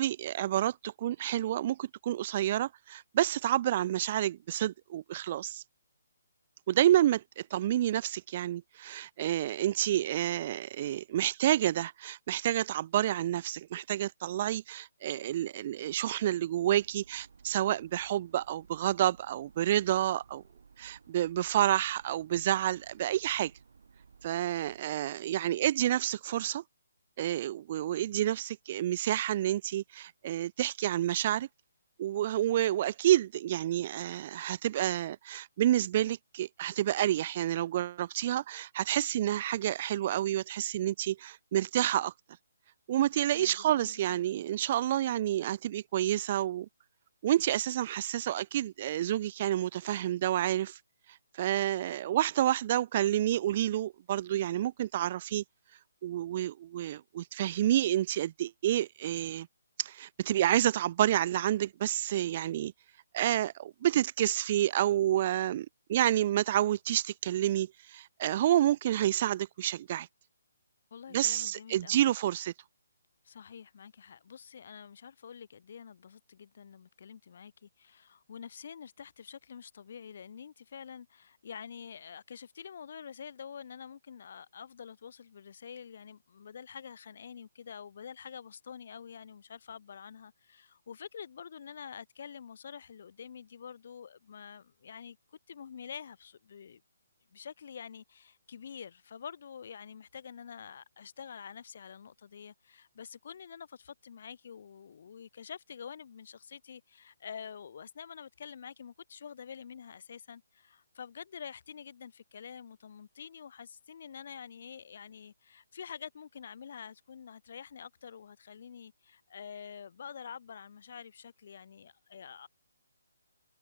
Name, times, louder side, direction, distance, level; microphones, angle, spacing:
voice 1, 0.0-5.6 6.7-20.4 20.8-23.5 24.2-26.6 27.2-31.5 32.0-42.1 42.9-46.7 47.2-50.8 51.1-55.4 56.0-59.5 59.8-62.7 63.1-70.1 71.1-72.5, right 12 dB, 30° right, 0.3 m, -29 dB
sound 1, 16.7-24.8, right 5 dB, 60° right, 3.6 m, -58 dB
voice 2, 43.3-44.3 45.0-45.3 70.9-72.1 73.2-95.2 95.5-96.8 97.3-122.5, left 7 dB, 45° left, 2.1 m, -47 dB
hypercardioid pair, 165°, 0 cm